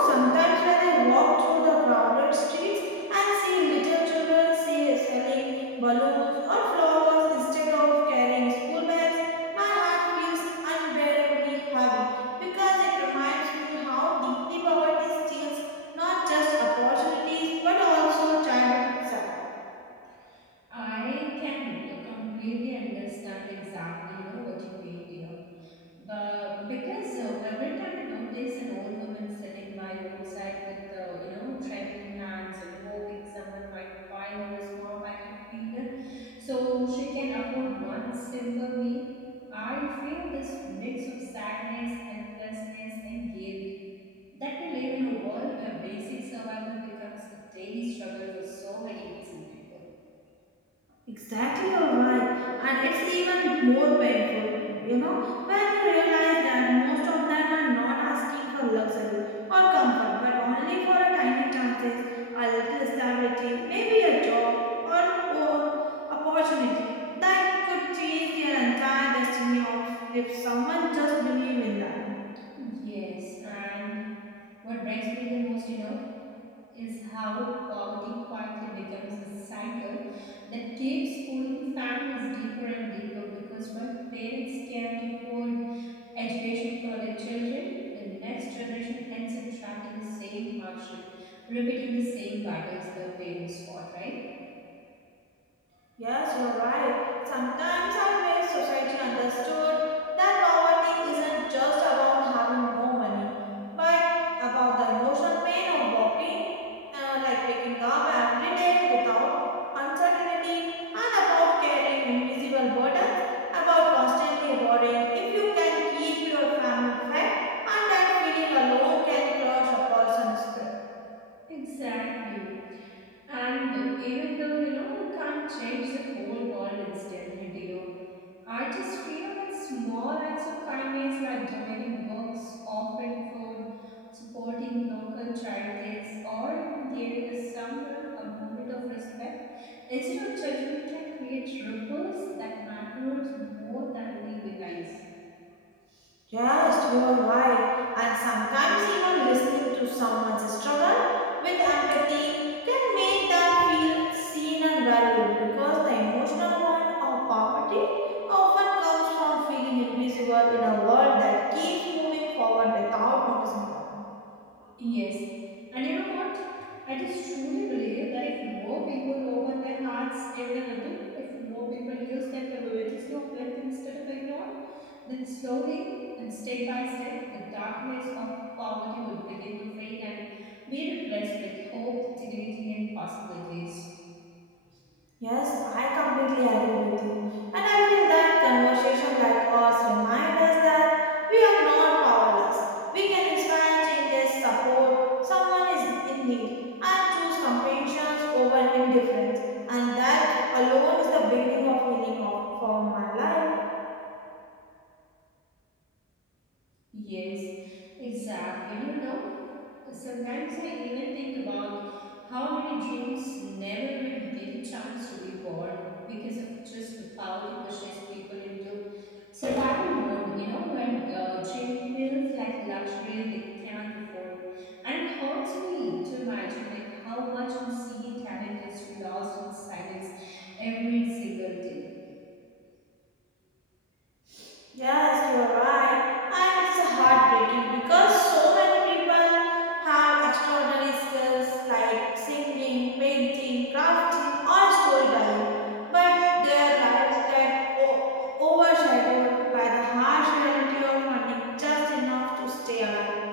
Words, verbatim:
Sometimes when I walk through the crowded streets and see little children see, selling balloons or flowers instead of carrying school bags, my heart feels unbearably heavy because it reminds me how deeply poverty steals not just opportunities but also childhood itself. I can uh, completely understand exactly you know what you feel, dear. But because uh, every time I notice an old woman sitting by roadside with uh, you know trembling hands and hoping someone might buy her a small packet of peanut so she can afford one simple meal, I feel this mix of sadness, helplessness, and guilt that we live in a world where basic survival becomes a daily struggle for so many innocent people. Exactly, you're right. And it's even more painful, you know, when you realize that most of them are not asking for luxury or comfort, but only for a tiny chances, a little stability, maybe a job or, or opportunity that could change their entire destiny of if someone just believe in them. Yes, and what breaks me the most, you know, is how poverty quietly becomes a cycle that keeps pulling families deeper and deeper because when parents can't afford education for their children, the next generation ends up trapped in the same hardship, repeating the same battles their parents fought, right? Yes, you're right. Sometimes I wish society understood that poverty isn't just about having no money, but about the emotional pain of walking, uh, like waking up every day without uncertainty, and about carrying invisible burdens, about constantly worrying if you can keep your family fed, and that feeling alone can crush a person's spirit. Exactly. And even though, you know, we can't change the whole world instantly, dear, I just feel that small acts of kindness like donating books, offering food, supporting local charities, or even giving us someone a moment of respect instead of judgment can create ripples that matters more than we realize. Yes, you are right. And sometimes even listening to someone's struggle with empathy can make them feel seen and valued because the emotional wound of poverty often comes from feeling invisible in a world that keeps moving forward without noticing them. Yes. And you know what? I just truly believe that if more people open their hearts even a little, if more people use their privileges to uplift instead of ignore, then slowly and step by step, the darkness of poverty would begin to fade and be replaced with hope, dignity, and possibilities. Yes, I completely agree with you. And I feel that conversation like ours remind us that we are not powerless. We can inspire changes, support someone is in need, and choose compassion over indifference. And that alone is the beginning of healing of for my life. Yes, exactly. And you know, sometimes I even think about how many dreams never even get a chance to be born because of just the poverty pushes people into survival mode, you know, where uh, dreaming feels like luxury they can't afford. And it hurts me to imagine like how much unseen talent is lost in silence every single day. Yes, you are right. And it's heartbreaking because so many people have extraordinary skills like singing, painting, crafting, or storytelling, but their lives get o- overshadowed by the harsh reality of earning just enough to stay alive.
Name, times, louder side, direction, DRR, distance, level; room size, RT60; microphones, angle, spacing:
voice 1, 0.0-9.2 9.5-12.1 12.4-15.6 15.9-19.3 51.1-59.2 59.5-62.0 62.3-65.7 66.1-69.8 70.1-72.1 96.0-97.0 97.3-103.4 103.8-106.5 106.9-109.3 109.7-110.7 110.9-113.2 113.5-117.4 117.6-120.7 146.3-147.7 147.9-151.1 151.4-152.4 152.6-158.0 158.3-163.8 185.2-187.2 187.5-192.6 192.9-196.5 196.8-199.3 199.7-203.5 234.3-245.5 245.9-248.1 248.4-253.0, equal, 60° right, -4 dB, 1.6 m, -24 dB
voice 2, 20.7-39.1 39.5-43.7 44.3-47.2 47.5-49.8 72.6-74.1 74.6-76.1 76.7-94.2 121.5-127.9 128.4-144.9 164.6-165.2 165.7-166.5 166.9-183.9 206.9-209.4 209.8-231.9 246.2-246.3, right 1 dB, 20° right, -6 dB, 2.4 m, -34 dB
16.0 x 7.6 x 4.2 m, 2.6 s
head